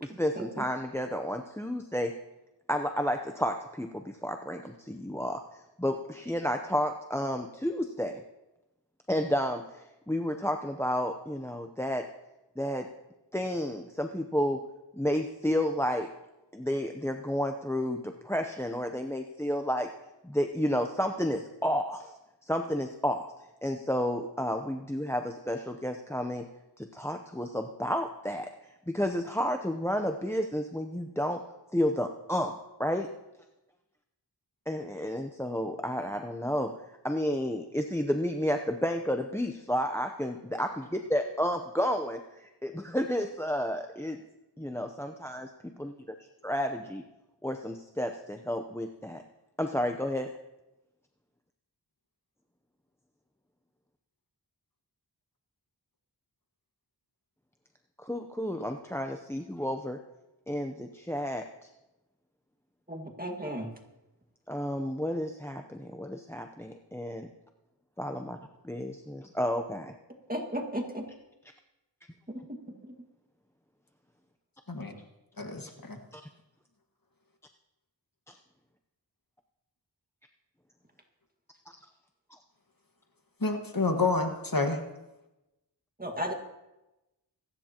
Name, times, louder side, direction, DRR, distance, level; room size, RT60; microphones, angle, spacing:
voice 1, 0.0-2.1 2.7-5.4 5.8-8.2 9.1-12.1 12.6-12.9 13.3-14.6 14.9-16.1 16.5-19.9 20.2-22.1 22.4-23.3 23.6-26.4 26.8-28.5 28.9-31.4 31.7-33.1 34.7-36.7 37.0-44.2 44.6-45.5 45.8-45.9 46.4-47.0 47.4-49.2 49.6-50.3 58.0-60.0 60.5-61.5 64.5-67.3 68.0-68.4 68.6-69.9 76.1-76.2 81.7-81.8, equal, 5° left, 6 dB, 0.7 m, -31 dB
voice 2, 62.9-63.7 70.3-71.0 72.8-72.9 86.0-86.3, equal, 20° right, 2 dB, 1.8 m, -34 dB
voice 3, 75.4-76.0 83.4-84.8, left 3 dB, 55° left, 4 dB, 1.7 m, -29 dB
26.0 x 9.8 x 2.9 m, 0.99 s
wide cardioid pair, 50°, 42 cm